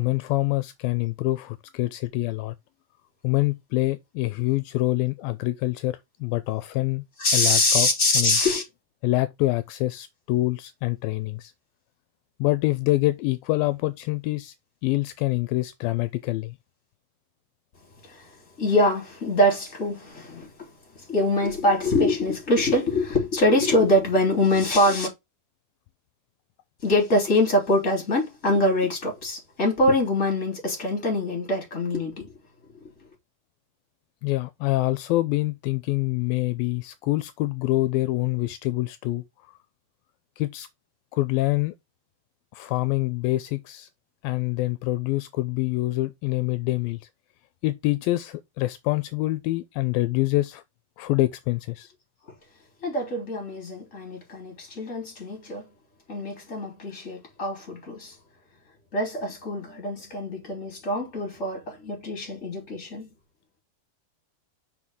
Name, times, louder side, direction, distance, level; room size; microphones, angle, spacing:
voice 1, 0.0-2.5 3.2-7.0 7.3-7.9 8.1-8.4 9.0-11.5 12.4-14.5 14.8-16.6 34.2-39.2 40.4-40.7 41.1-41.7 42.5-43.9 44.2-47.1 47.6-50.6 51.0-51.9, left 18 dB, 80° left, 2.3 m, -26 dB
voice 2, 7.2-8.6 18.0-18.3 18.6-20.7 21.0-25.1 26.8-32.3 52.8-55.6 56.1-58.2 58.9-63.1, left 1 dB, 20° left, 3.6 m, -24 dB
6.2 x 6.0 x 3.7 m
omnidirectional pair, 4.3 m